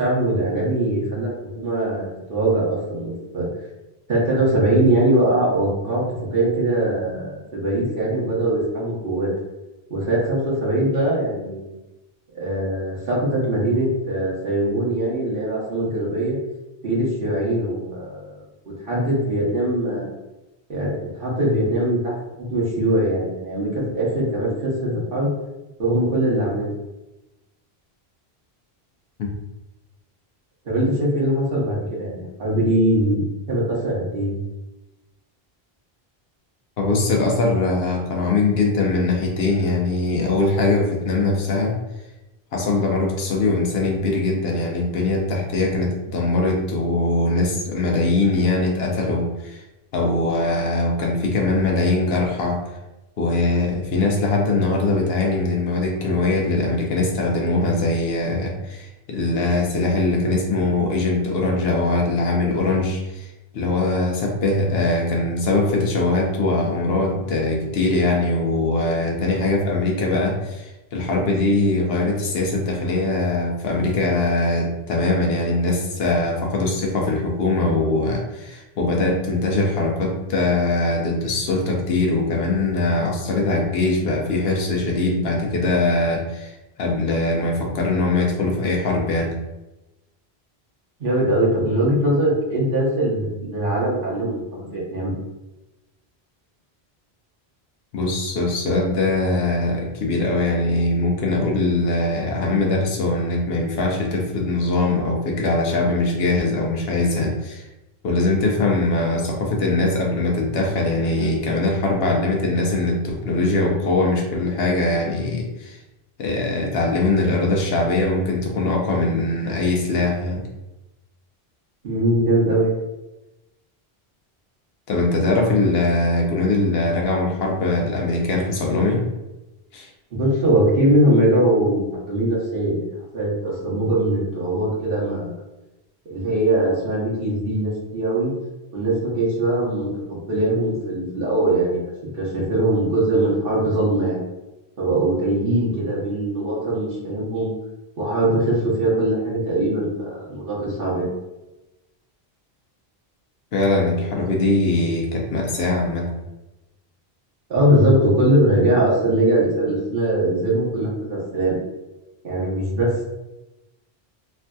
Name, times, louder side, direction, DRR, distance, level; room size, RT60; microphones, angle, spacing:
voice 1, 0.0-3.5 4.1-6.0 6.3-9.3 9.9-11.7 12.3-16.4 16.8-18.3 18.8-20.1 20.7-25.3 25.8-26.7 30.6-33.2 33.5-34.3 91.0-95.1 121.8-122.7 130.1-132.8 133.1-135.3 136.0-138.3 138.7-144.2 144.8-147.5 148.0-151.1 157.5-161.6 162.2-163.0, right 1 dB, 60° right, -5 dB, 1.2 m, -21 dB
voice 2, 36.8-41.8 42.5-49.6 49.9-52.6 53.2-63.3 63.5-86.5 86.8-89.3 97.9-107.6 108.0-115.8 116.2-120.4 124.9-129.0 129.7-129.9 153.5-156.1, left 2 dB, 75° left, 0 dB, 0.9 m, -21 dB
3.3 x 2.6 x 2.2 m, 1.0 s
omnidirectional pair, 1.0 m